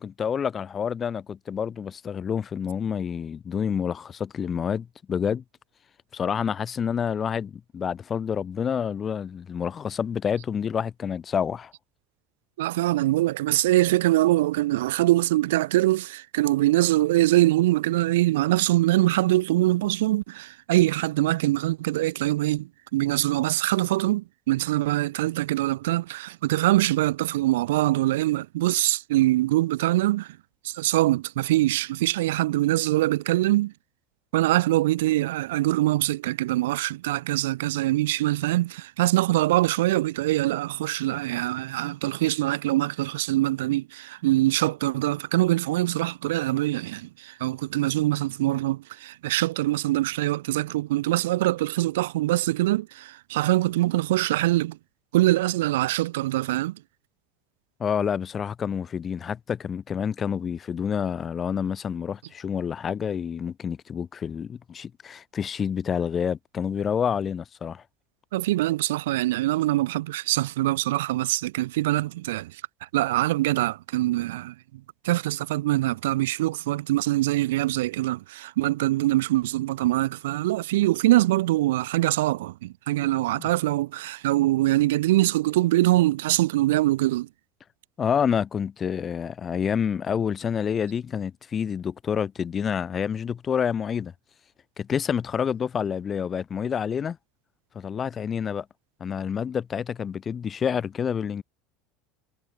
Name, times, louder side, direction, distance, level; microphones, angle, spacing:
voice 1, 0.0-5.4 6.1-11.7 57.8-67.8 88.0-94.1 94.8-97.2 97.8-98.7 99.0-101.4, left 7 dB, 30° left, 3.7 m, -28 dB
voice 2, 12.6-30.4 30.6-33.7 34.3-54.8 55.1-56.8 68.3-74.5 75.0-87.3, right 16 dB, 70° right, 0.5 m, -23 dB
figure-of-eight pair, 70°, 0 cm